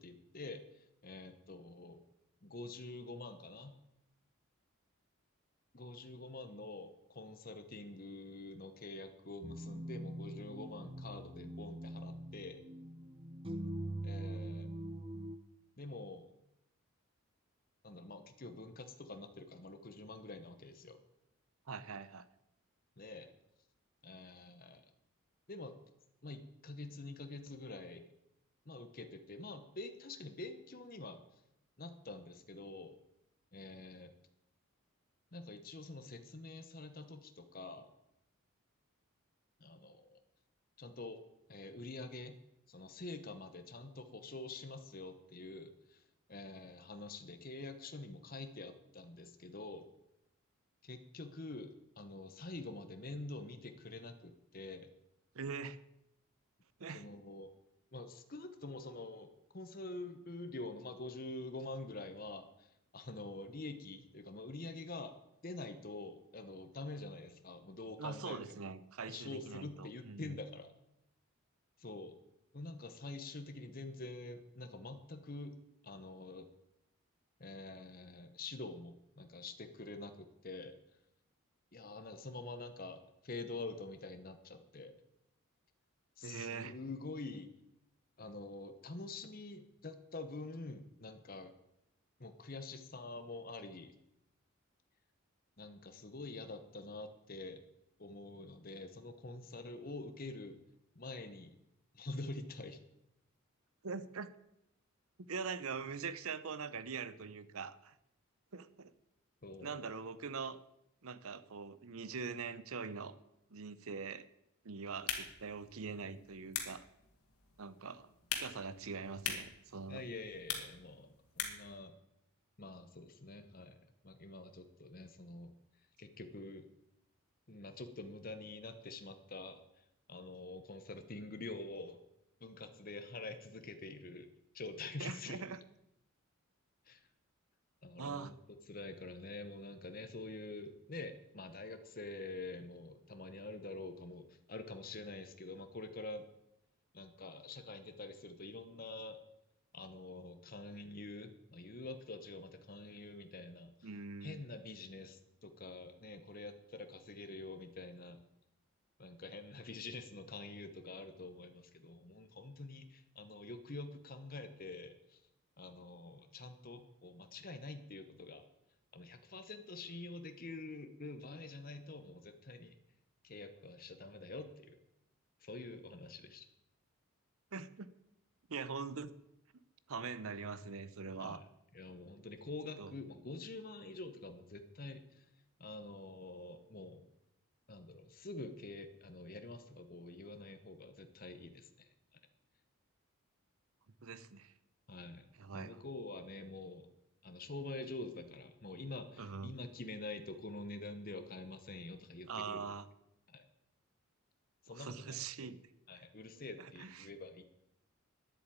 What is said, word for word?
言って、えーっと、ごじゅうごまんかな。ごじゅうごまんのコンサルティングの契約を結んで、もうごじゅうごまんカードでボンって払って、えーでも、なんだろう、まあ結局分割とかになってるから、まあ、ろくじゅうまんぐらいなわけですよ。はいはいはい。で、えーでも、まあ、いっかげつ、にかげつぐらい、まあ、受けてて、まあ、べ確かに勉強にはなったんですけど、えーなんか一応その説明された時とか、あの、ちゃんと、えー売り上げ、その成果までちゃんと保証しますよっていう、えー話で契約書にも書いてあったんですけど、結局、あの、最後まで面倒見てくれなくって、えその、まあ、少なくともそのコンサル料のまあごじゅうごまんぐらいはあの利益というか、まあ、売り上げが出ないとあのダメじゃないですか。もうどうー、まあそうで考えてもすね。回保収で証するってきないと。言ってんだうん。から。そう。なんか最終的に全然、なんか全く、あの、えー指導もなんかしてくれなくって、いやーなんかそのままなんかフェードアウトみたいになっちゃって、ええすごい、あの、楽しみだった分、なんか、もう悔しさもあり、なんかすごい嫌だったなって思うので、そのコンサルを受ける前に戻りたい。いや、なんか、めちゃくちゃ、こう、なんか、リアルというか、なんだろう、そ僕の、なんか、こう、にじゅうねんちょいの人生には絶対起きえないというか、なんか、深さが違いますね。その、う。あ、いやいやいや、もう、そんな、まあそうですね、はい。まあ、今はちょっとね、その、結局、まあ、ちょっと無駄になってしまった、あの、コンサルティング料を分割で払い続けている状態ですよ。あれは本あ当辛いからね、もうなんかね、そういうね、まあ大学生もたまにあるだろうかも、あるかもしれないですけど、まあこれからなんか社会に出たりするといろんな、あの、勧誘、まあ、誘惑とは違う、また勧誘みたいな、ー、うー変ん、なビジネスとかね、これやったら稼げるよみたいな、なんか変なビジネスの勧誘とかあると思いますけど、もう本当にあのよくよく考えて、あのちゃんとこう間違いないっていうことがあのひゃくパーセント信用できる場合じゃないと、もう絶対に契約はしちゃダメだよっていう、そういうお話でしいや、ほんと、ためになりますね、それた。はは。い。いやもう本当に高額、ちょっと、まあ、ごじゅうまん以上とかも絶対、あのもう、なんだろう、すぐ契あのやりますとかこう言わない方が絶対いいですね。本当ですね。はい。はい。もう向やばいな。こうはね、もう、あの、商売上手だから、もう今、うん。今決めないとこの値段では買えませんよとか言ってくるんですよ。あはい。そんなー、恐ろことないって。しい。はい。うるせえって言えばいい。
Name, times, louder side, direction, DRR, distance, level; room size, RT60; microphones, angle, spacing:
voice 1, 0.0-2.0 2.4-3.7 5.7-12.6 14.0-14.7 15.8-16.3 17.8-21.0 23.0-23.3 24.0-24.8 25.5-25.8 26.2-28.0 28.7-31.2 31.8-33.0 33.5-34.1 35.3-37.9 39.6-40.2 40.8-41.2 41.5-42.4 42.7-46.0 46.3-49.9 50.8-54.9 56.9-57.5 57.9-65.1 65.4-68.4 69.1-70.7 71.8-72.2 72.5-75.6 75.8-76.5 77.4-80.8 81.7-85.0 86.2-87.5 88.2-91.5 92.2-93.9 95.6-97.6 98.0-100.6 100.9-101.6 101.9-102.8 109.4-109.9 119.9-121.9 122.6-125.6 126.0-126.7 127.5-132.0 132.4-134.3 134.5-135.4 136.8-137.0 137.8-138.4 138.7-146.2 146.9-149.2 149.7-153.9 154.2-158.2 159.0-165.2 165.6-168.4 168.9-172.8 173.2-174.8 175.4-176.5 181.2-181.4 181.7-185.2 185.6-187.0 187.7-191.9 194.9-196.9 197.2-202.7 203.3-203.5 204.6-205.5 205.9-207.4, left 2 dB, 40° left, 9 dB, 1.0 m, -47 dB
sound 1, 9.4-15.4, right 1 dB, 25° right, 0.7 m, -43 dB
voice 2, 21.7-22.2 55.3-55.8 56.8-57.0 68.0-70.4 86.2-86.7 103.8-104.3 105.2-107.9 108.5-108.9 109.6-110.6 111.0-113.1 113.5-114.3 114.6-116.8 117.6-118.1 118.4-120.0 135.0-135.6 138.0-138.3 153.8-154.4 177.5-177.9 178.5-179.1 179.9-181.4 182.8-182.9 194.0-194.5 195.4-195.8 199.2-199.6 202.3-202.8 204.7-205.6 206.6-207.1, right 5 dB, 75° right, 15 dB, 0.8 m, -43 dB
sound 2, 114.9-121.8, left 7 dB, 85° left, 2.2 m, -44 dB
10.5 x 8.1 x 8.6 m, 0.83 s
head